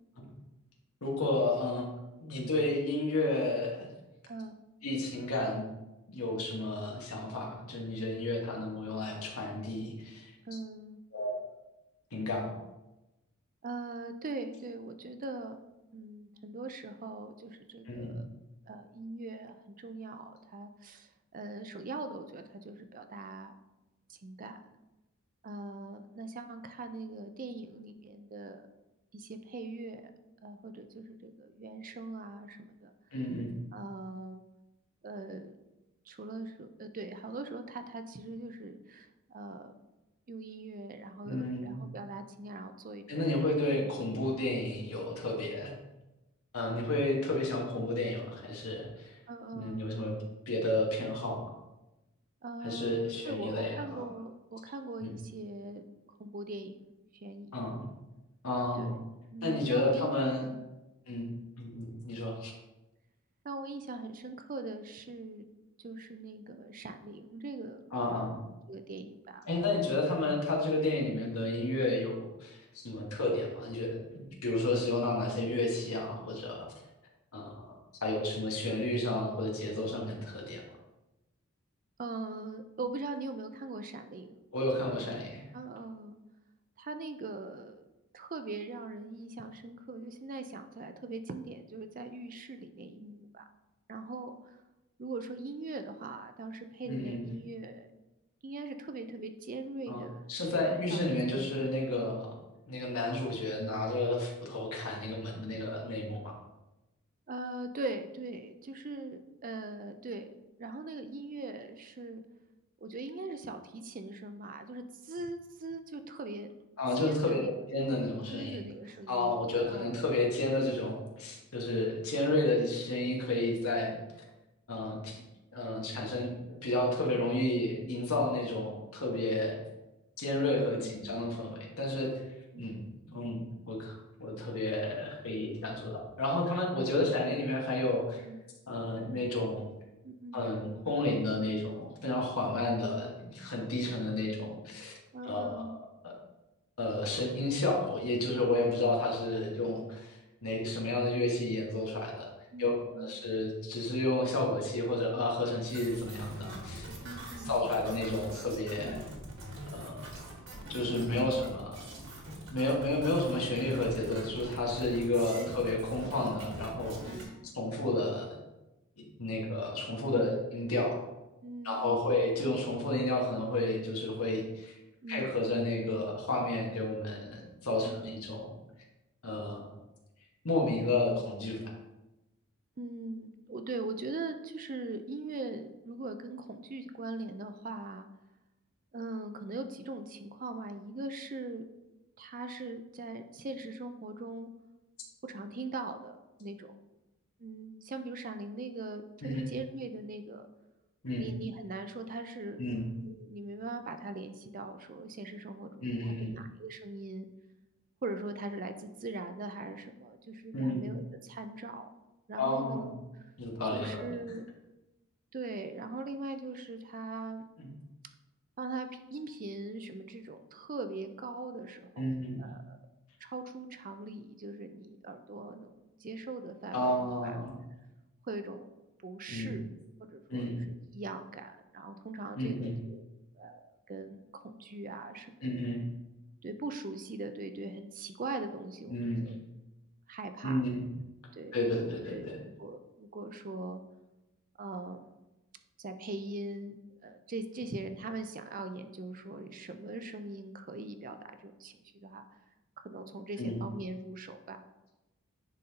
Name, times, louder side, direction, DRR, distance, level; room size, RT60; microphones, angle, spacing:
voice 1, 1.0-1.9 2.2-3.9 4.8-5.7 6.1-10.3 11.1-11.4 12.1-12.6 17.9-18.2 33.1-33.6 41.2-41.8 43.1-45.7 46.5-49.1 49.5-50.1 50.5-51.4 52.6-54.0 55.0-55.1 57.5-57.9 58.4-59.0 59.4-60.5 61.1-62.5 67.9-68.4 69.5-76.7 77.3-80.6 84.5-85.4 96.8-97.3 99.9-100.0 100.3-102.3 102.6-106.4 116.8-117.4 117.7-118.6 119.1-124.0 124.7-125.2 125.5-129.6 130.2-132.1 132.6-132.8 133.1-133.9 134.2-138.2 138.7-139.6 140.3-144.9 145.3-145.6 146.0-146.1 146.8-152.3 152.6-156.9 157.5-159.0 159.7-160.0 160.7-161.8 162.5-167.3 167.5-168.4 169.0-171.0 171.6-174.7 175.1-178.5 179.2-179.6 180.4-181.7 199.2-199.4 201.0-201.2 202.6-202.8 205.8-206.3 210.5-210.9 212.4-212.9 213.4-214.2 217.6-217.7 222.0-222.4 226.7-227.6 229.3-229.5 230.3-230.6 232.3-232.7 235.4-235.8 238.9-239.2 240.4-240.9 241.5-242.4 253.4-253.6, left 2 dB, 85° left, -1 dB, 1.5 m, -32 dB
voice 2, 10.4-11.0 13.6-15.6 15.9-18.3 18.7-23.6 24.1-24.6 25.4-28.6 29.1-30.0 30.4-32.9 33.7-34.4 35.0-35.6 36.1-39.7 40.3-43.4 49.3-50.0 52.4-55.8 56.2-56.8 57.2-57.7 58.7-59.0 59.3-60.1 61.1-61.3 63.4-65.5 65.8-67.8 68.7-69.8 82.0-84.4 84.7-85.2 85.5-86.2 86.8-87.8 88.1-93.5 93.9-94.6 95.0-97.9 98.4-100.3 100.9-101.0 101.3-101.6 107.3-112.2 112.8-116.5 117.0-117.7 118.3-120.0 130.5-131.1 132.5-132.8 137.0-137.4 138.2-138.4 140.0-140.5 142.5-142.9 145.1-145.7 148.5-148.9 152.5-153.2 157.0-157.6 158.8-159.1 160.9-161.4 165.4-165.5 167.0-167.3 170.1-170.3 171.4-172.1 175.0-175.3 177.8-178.2 181.0-181.2 182.8-188.1 188.9-191.7 192.2-194.5 195.2-196.8 197.4-200.5 201.2-202.6 202.9-207.3 208.0-211.9 212.3-212.9 213.7-214.4 215.3-217.4 218.6-222.1 222.4-222.8 223.2-227.4 228.2-228.7 229.0-229.7 230.0-230.6 230.9-233.0 233.4-235.5 236.4-239.4 240.1-240.6 241.3-242.3 242.6-243.8 244.6-245.1 245.8-252.2 252.8-254.6, right 2 dB, 40° right, 9 dB, 0.5 m, -41 dB
sound 1, 155.6-167.2, right 1 dB, 60° right, 1.6 m, -44 dB
10.0 x 4.0 x 2.8 m, 0.97 s
head